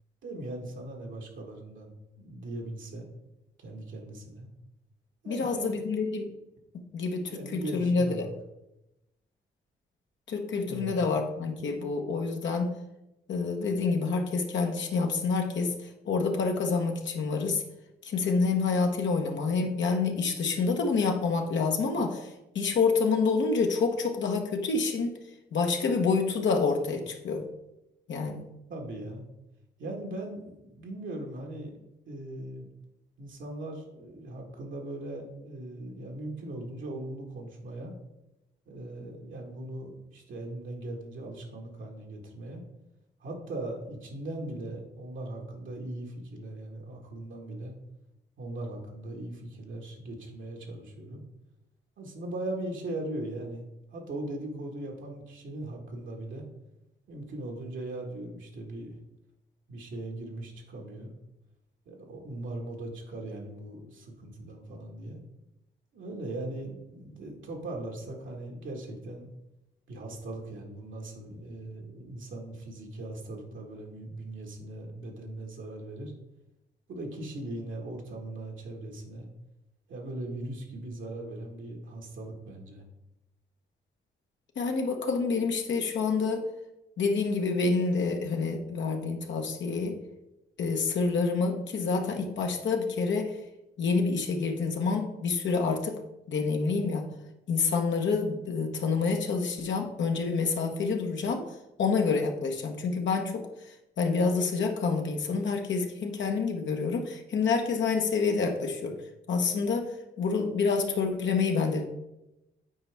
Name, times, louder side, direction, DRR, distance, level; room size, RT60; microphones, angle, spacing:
voice 1, 0.2-3.1 3.6-4.5 5.2-5.9 7.1-8.3 10.6-10.9 28.7-29.3 29.8-31.7 32.1-32.7 33.2-37.9 38.7-42.6 43.2-47.7 48.4-51.2 52.0-53.6 53.9-56.5 57.1-58.9 59.7-61.1 61.8-65.2 65.9-69.3 69.9-76.1 76.9-79.3 79.9-82.8, right 1 dB, 75° right, 0 dB, 1.6 m, -39 dB
voice 2, 5.3-6.2 6.9-8.3 10.3-12.7 13.3-17.6 18.0-22.3 22.5-25.1 25.5-27.4 28.1-28.4 84.6-86.4 87.0-90.0 90.6-93.4 93.8-95.9 96.3-97.1 97.5-101.4 101.8-103.4 104.0-109.0 109.3-109.9 110.2-111.8, left 4 dB, 70° left, 3 dB, 1.0 m, -27 dB
8.7 x 4.3 x 3.4 m, 0.92 s
supercardioid pair, 55°, 20 cm